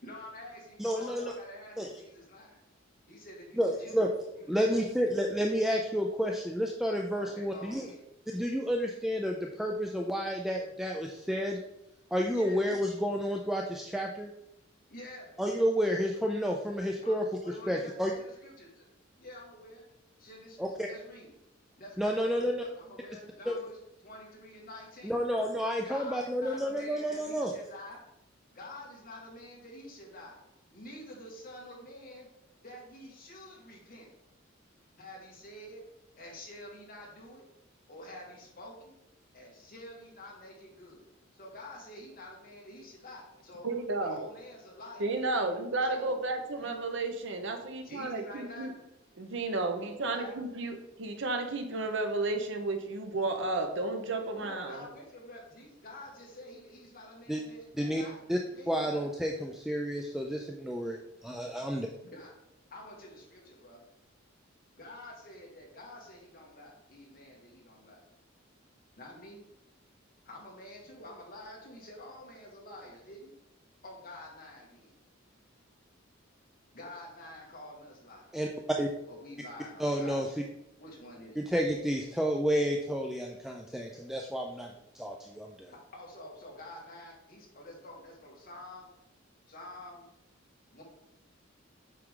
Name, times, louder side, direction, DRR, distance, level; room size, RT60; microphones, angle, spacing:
voice 1, 0.0-2.6 3.1-4.0 4.4-4.9 7.2-8.0 12.3-12.6 14.9-15.3 17.0-17.1 17.4-18.9 19.2-19.8 20.2-21.3 21.8-23.8 24.0-25.2 25.8-28.0 28.5-30.4 30.7-32.3 32.6-34.1 35.0-35.8 36.2-37.4 37.9-39.0 39.3-41.0 41.3-43.7 44.0-45.0 45.9-46.2 46.6-46.8 47.8-48.7 49.8-50.5 54.3-58.2 58.5-59.1 62.1-62.3 62.7-63.8 64.8-68.0 69.0-69.5 70.3-73.4 73.8-75.0 76.7-78.3 79.1-80.3 80.8-81.4 85.7-88.9 89.5-90.0 90.7-90.8, left 1 dB, 45° left, -2 dB, 2.1 m, -48 dB
voice 2, 0.8-1.3 1.8-1.9 3.6-4.1 4.5-7.9 8.3-11.6 12.1-14.3 15.4-17.2 17.7-18.1 20.6-20.9 22.0-22.6 23.5-23.6 25.0-27.5 57.3-57.4 57.8-58.0 58.3-58.4 58.7-61.9 78.3-78.5 78.8-78.9 79.8-80.3 81.4-85.7, equal, ahead, 1 dB, 0.4 m, -30 dB
voice 3, 43.6-44.3 45.0-48.7 49.2-54.9, right 2 dB, 65° right, 5 dB, 0.9 m, -32 dB
7.7 x 4.8 x 3.8 m, 0.85 s
head